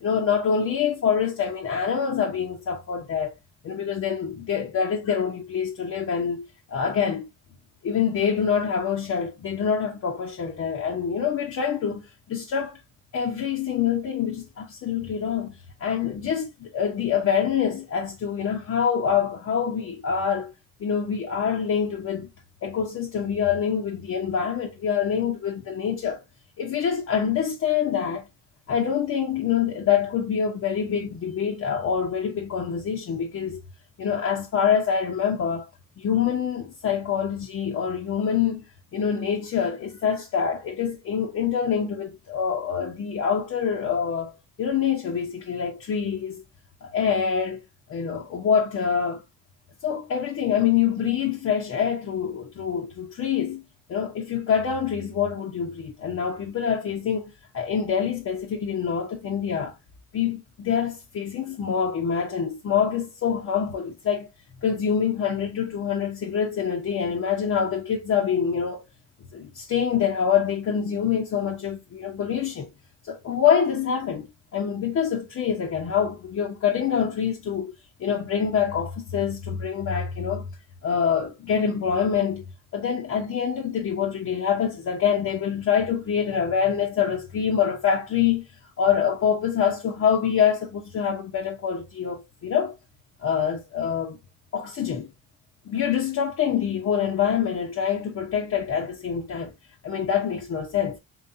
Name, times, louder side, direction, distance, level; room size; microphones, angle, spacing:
voice 1, 0.0-3.3 3.6-6.5 6.7-7.3 7.8-12.8 13.1-20.5 20.8-22.3 22.6-26.2 26.6-28.3 28.7-33.6 34.0-35.7 36.0-38.6 38.9-46.4 46.8-47.6 47.9-49.2 49.8-53.6 53.9-59.8 60.1-64.3 64.6-68.8 69.3-72.7 73.1-77.7 78.0-80.5 80.8-88.5 88.8-92.7 93.2-94.2 94.5-95.1 95.7-99.5 99.8-101.0, left 7 dB, 55° left, 1.0 m, -25 dB
4.0 x 3.2 x 2.7 m
cardioid pair, 90°, 30 cm